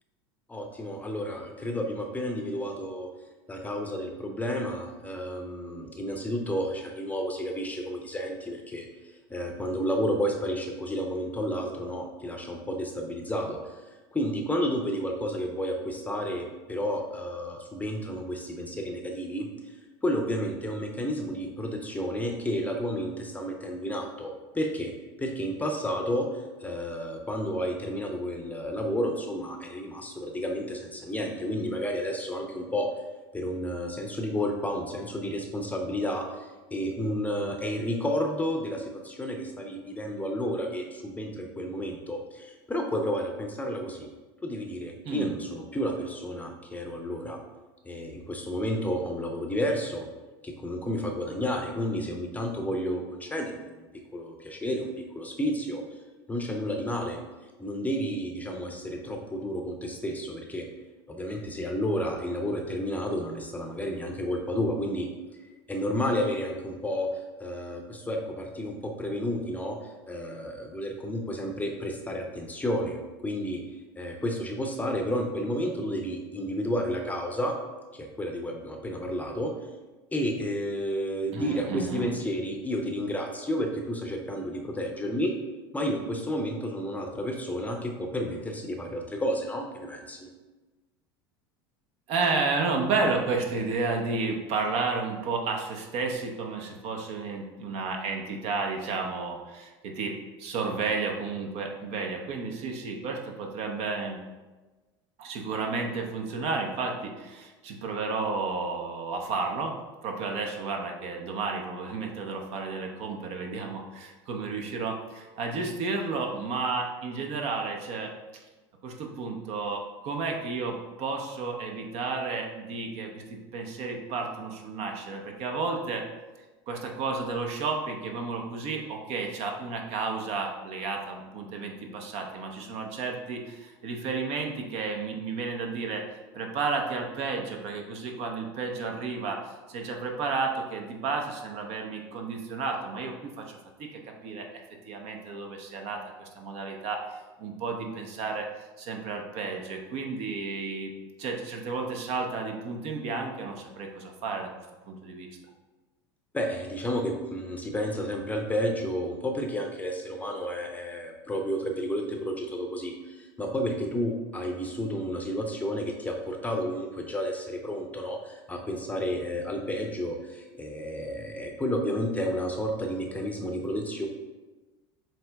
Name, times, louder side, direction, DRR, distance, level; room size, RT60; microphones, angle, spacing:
voice 1, 0.5-3.1 3.5-8.9 9.3-13.6 14.1-19.5 20.0-24.9 25.2-32.9 33.3-44.1 44.4-47.4 47.8-50.0 50.4-55.8 56.3-57.2 57.6-60.7 61.1-65.1 65.7-67.1 67.4-73.0 73.2-73.6 74.0-77.6 77.9-79.5 80.1-85.3 85.7-90.3 156.3-174.1, equal, 10° left, 2 dB, 0.6 m, -31 dB
voice 2, 81.3-82.1 92.1-104.2 105.2-109.8 110.0-118.1 118.8-126.1 126.7-136.0 136.3-148.5 148.8-150.9 151.2-154.5 154.9-155.3, right 4 dB, 55° right, 2 dB, 0.7 m, -32 dB
7.3 x 2.8 x 2.3 m, 1.2 s
hypercardioid pair, 90°, 12 cm